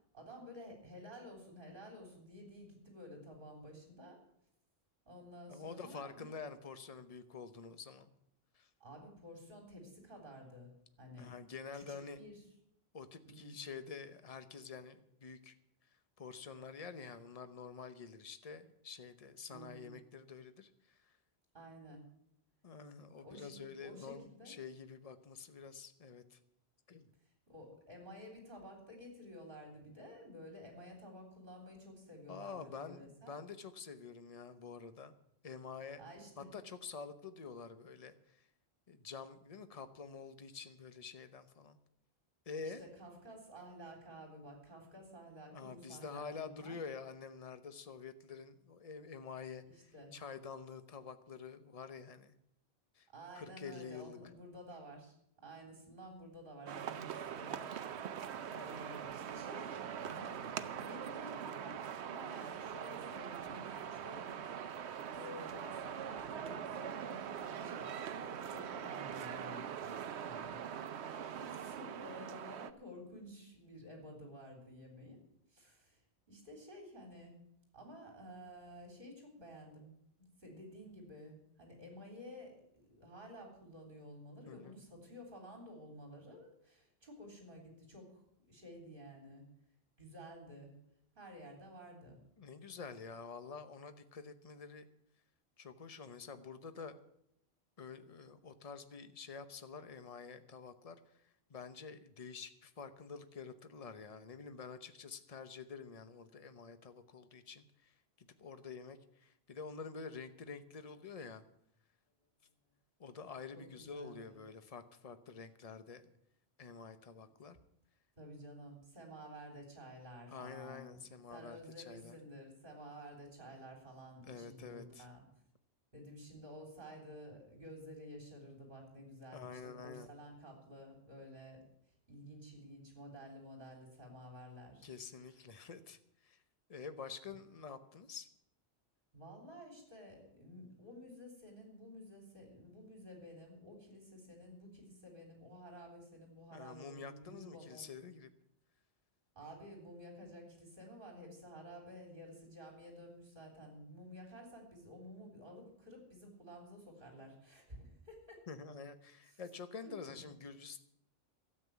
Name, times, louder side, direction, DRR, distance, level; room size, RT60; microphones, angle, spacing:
voice 1, 0.1-4.2 5.1-6.3 8.8-10.7 11.0-11.3 11.7-12.4 13.3-13.6 19.5-19.9 21.5-22.0 23.2-24.5 27.5-33.4 36.0-36.5 42.6-46.8 49.6-50.1 53.1-55.2 55.4-64.6 65.1-70.0 70.2-70.9 71.3-75.2 75.5-77.4 77.7-89.5 90.0-90.7 91.2-92.2 113.5-114.4 118.2-121.0 121.3-125.2 125.9-131.6 132.1-134.9 139.1-147.9 149.4-158.4 159.3-159.4 159.8-160.2, equal, 50° right, 1 dB, 3.9 m, -52 dB
voice 2, 5.5-8.1 8.5-8.7 11.2-12.2 12.9-15.6 15.9-21.2 22.6-26.4 26.9-27.1 32.3-35.1 35.4-36.0 36.4-38.5 38.9-41.8 42.5-42.8 45.5-52.3 52.9-53.1 53.3-54.2 84.5-84.8 92.4-94.8 95.6-97.0 97.8-111.4 113.0-116.0 116.6-117.6 120.3-122.2 124.3-125.1 129.3-130.1 134.8-136.4 136.7-138.3 146.5-148.3 158.5-160.8, left 5 dB, 35° left, 10 dB, 0.9 m, -48 dB
sound 1, 56.7-72.7, right 8 dB, 85° right, 1.0 m, -43 dB
13.0 x 7.9 x 9.2 m, 0.75 s
omnidirectional pair, 1.1 m